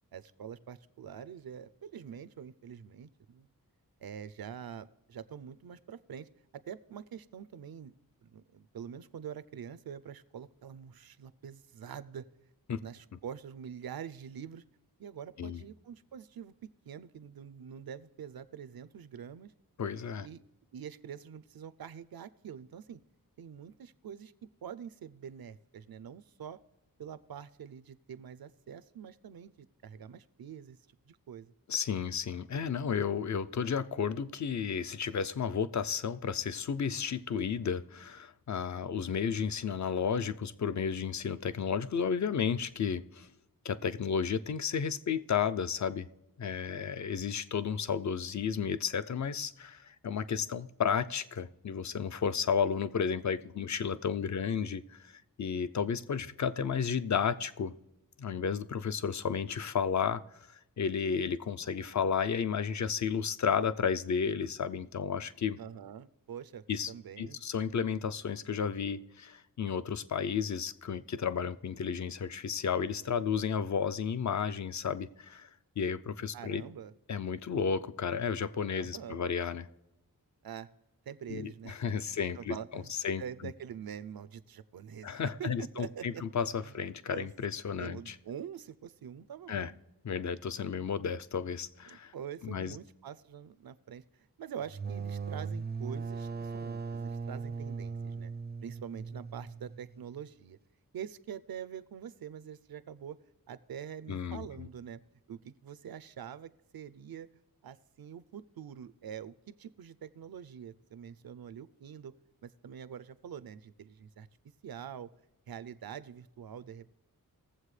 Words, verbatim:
As escolas particulares, eh, felizmente ou infelizmente, né, eh, já já estão muito mais para frente. Até por uma questão também, no pelo menos quando eu era criança, eu ia para a escola com aquela mochila pesada nas costas, milhares de livros, e agora pode ir Sim. com um dispositivo pequeno que não não deve pesar trezentos gramas, Pois é. e e as crianças não precisam carregar aquilo. Então, assim, tem muitas coisas que podem ser benéficas, né, não só pela parte ali de ter mais acesso, mas também de carregar mais peso, esse tipo de coisa. Sim, sim. É, não, eu eu tô de acordo que se tivesse uma votação para ser substituída, ah, os meios de ensino analógicos por meios de ensino tecnológicos, obviamente que que a tecnologia tem que ser respeitada, sabe. Eh, existe todo um saudosismo e etcétera, mas é uma questão prática de você não forçar o aluno, por exemplo, a ir com mochila tão grande, e talvez pode ficar até mais didático, ao invés do professor somente falar, ele ele consegue falar e a imagem já ser ilustrada atrás dele, sabe. Então eu acho que Aham. Poxa, isso isso também. são implementações que eu já vi em outros países que que trabalham com inteligência artificial, eles traduzem a voz em imagem, sabe. E aí o professor ele Caramba. é muito louco, cara. É, os japoneses para Aham. variar, né. É, sempre eles, né. Sempre, estão Tem tem sempre aquele meme: "Malditos japoneses". eles estão sempre um passo à frente, cara, é É, o impressionante. um, se fosse um, estava É, bom. verdade, tô sendo meio modesto talvez, Pois, são mas muitos passos na na frente. Mas eu acho que eles trazem coisas que são úteis, eles trazem tendências, né, principalmente na parte da tecnologia. E é isso que até a ver com você, mas aí você já acabou até me Uhum. falando, né, o que que você achava que seria, assim, o futuro. É o que tipos de tecnologia? Você mencionou ali o Kindle, mas você também agora já falou, né, de inteligência artificial, realidade virtual, de re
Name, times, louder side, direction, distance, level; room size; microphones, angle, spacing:
voice 1, 0.1-3.5 4.0-7.9 8.2-12.3 12.8-14.6 15.0-19.5 20.2-20.4 20.7-23.0 23.4-24.3 24.6-26.6 27.0-30.8 31.1-31.5 65.6-67.4 67.7-67.8 76.3-76.9 78.7-79.2 80.4-80.7 81.1-81.7 82.1-82.9 83.2-86.2 86.6-86.8 87.1-87.3 87.7-89.7 90.9-91.1 91.9-94.0 94.4-98.3 98.6-100.6 100.9-103.2 103.5-105.0 105.3-107.3 107.6-112.1 112.4-114.3 114.6-115.1 115.5-116.9, right 8 dB, 80° right, 0.5 m, -45 dB
voice 2, 19.8-20.3 31.7-43.3 43.6-46.1 46.4-57.7 58.2-60.2 60.5-65.6 66.7-75.5 75.8-76.6 77.1-79.7 81.3-83.2 85.0-88.1 89.5-89.7 90.0-92.1 92.4-92.8 104.1-104.7, left 6 dB, 50° left, 0.5 m, -32 dB
sound 1, 94.6-100.2, right 5 dB, 30° right, 0.4 m, -38 dB
19.5 x 7.5 x 3.2 m
wide cardioid pair, 100°, 36 cm